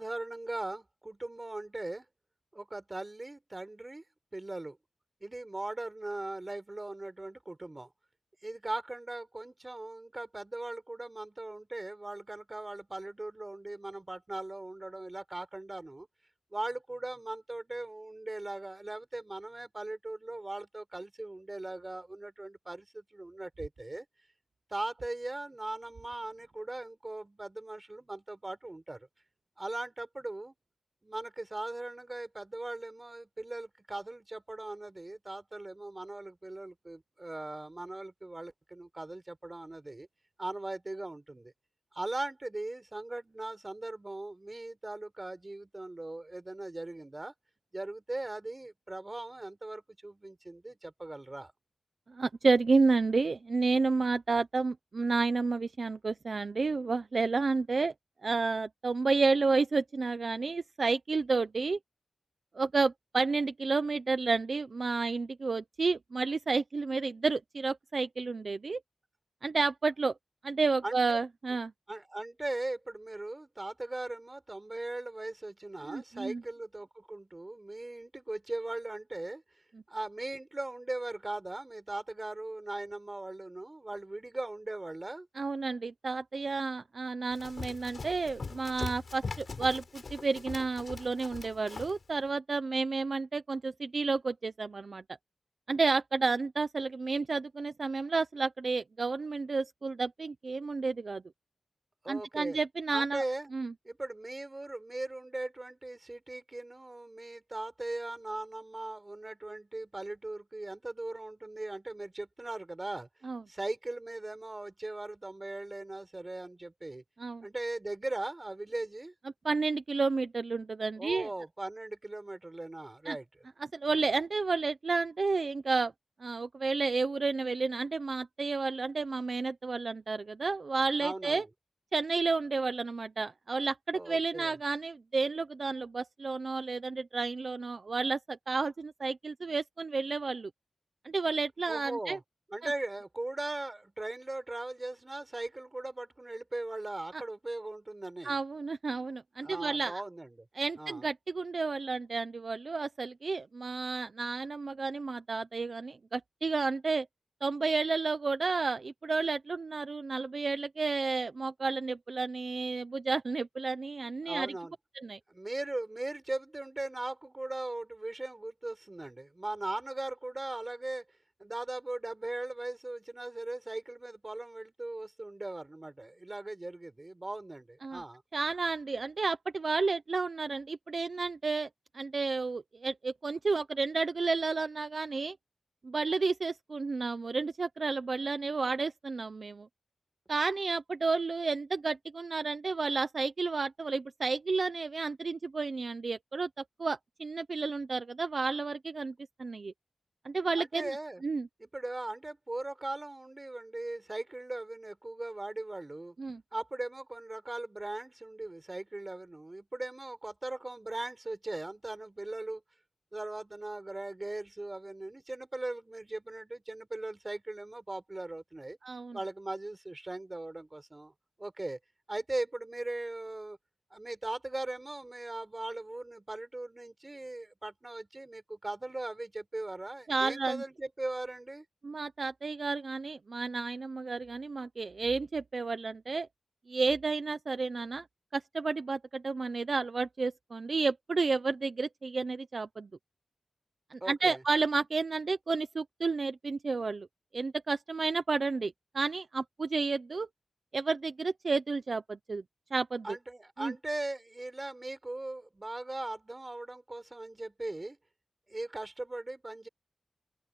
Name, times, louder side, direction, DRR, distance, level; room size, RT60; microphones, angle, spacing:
voice 1, 0.0-2.1 2.5-4.0 4.3-4.8 5.2-7.9 8.4-16.1 16.5-24.0 24.7-29.1 29.6-30.5 31.0-40.1 40.4-41.5 41.9-47.3 47.7-51.5 70.8-71.2 71.9-79.4 79.9-85.3 102.0-102.6 102.9-103.5 103.8-113.1 113.5-117.0 117.4-119.1 121.0-123.3 123.8-124.0 131.0-131.5 133.9-134.6 141.7-142.2 142.5-148.4 149.4-150.5 150.8-151.1 164.2-164.7 165.3-171.0 171.4-178.2 200.5-201.2 201.6-206.2 206.5-212.6 213.1-218.8 219.1-221.1 221.4-221.8 222.1-223.6 223.9-231.6 244.0-244.4 253.0-258.0 258.5-259.7, right 2 dB, 30° right, 4.3 m, -39 dB
voice 2, 52.1-57.9 58.2-61.8 62.5-68.8 69.4-70.1 70.4-71.7 75.9-76.4 85.4-95.0 95.7-101.2 102.1-103.2 103.5-103.7 113.2-113.4 117.2-117.4 119.4-121.3 123.1-123.2 123.7-125.9 126.2-131.4 131.9-140.5 141.0-142.2 142.6-142.7 147.1-147.2 148.2-150.0 150.5-157.1 157.4-164.5 165.0-165.2 177.8-178.0 178.3-181.7 181.9-185.4 185.8-189.7 190.3-196.5 196.8-199.1 199.4-199.7 200.2-201.0 201.2-201.5 206.2-206.4 218.8-219.2 230.1-230.6 231.8-236.3 236.7-238.0 238.3-242.9 243.9-247.1 247.3-250.3 250.7-252.4 252.7-253.1 253.6-253.7, right 4 dB, 65° right, 0.7 m, -31 dB
Run, 87.3-92.0, left 4 dB, 70° left, 5.6 m, -41 dB
open air
wide cardioid pair, 85°, 0 cm